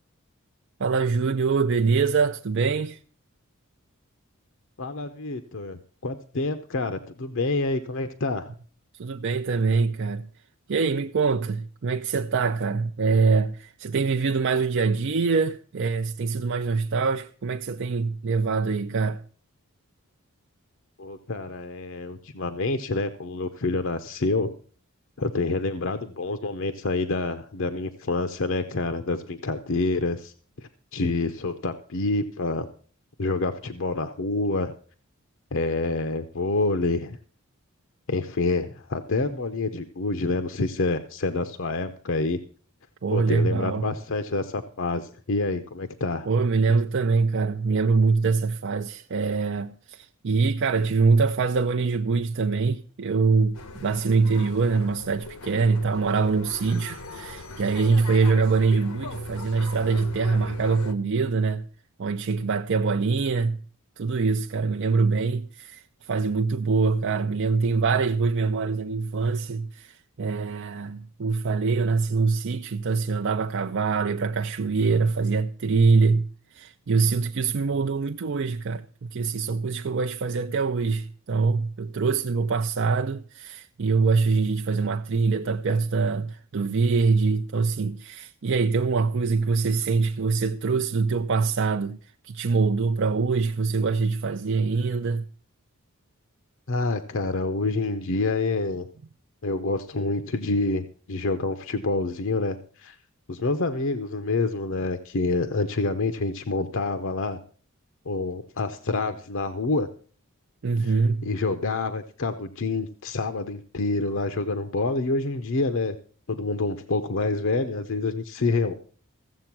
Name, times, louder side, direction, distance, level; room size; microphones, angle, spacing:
voice 1, 0.8-3.0 9.0-10.3 10.7-19.2 43.0-43.9 46.3-61.7 62.0-63.6 64.0-92.0 92.2-95.2 110.6-111.3, right 4 dB, 55° right, 0.5 m, -24 dB
voice 2, 4.8-8.5 21.0-24.5 25.2-30.3 30.6-32.7 33.2-34.7 35.5-37.2 38.1-42.4 43.1-46.3 96.7-98.9 99.4-103.0 103.3-107.4 108.1-109.9 110.8-115.9 116.3-118.7, left 3 dB, 65° left, 0.8 m, -27 dB
sound 1, 53.5-60.9, left 2 dB, 85° left, 1.2 m, -39 dB
15.0 x 7.7 x 6.0 m
head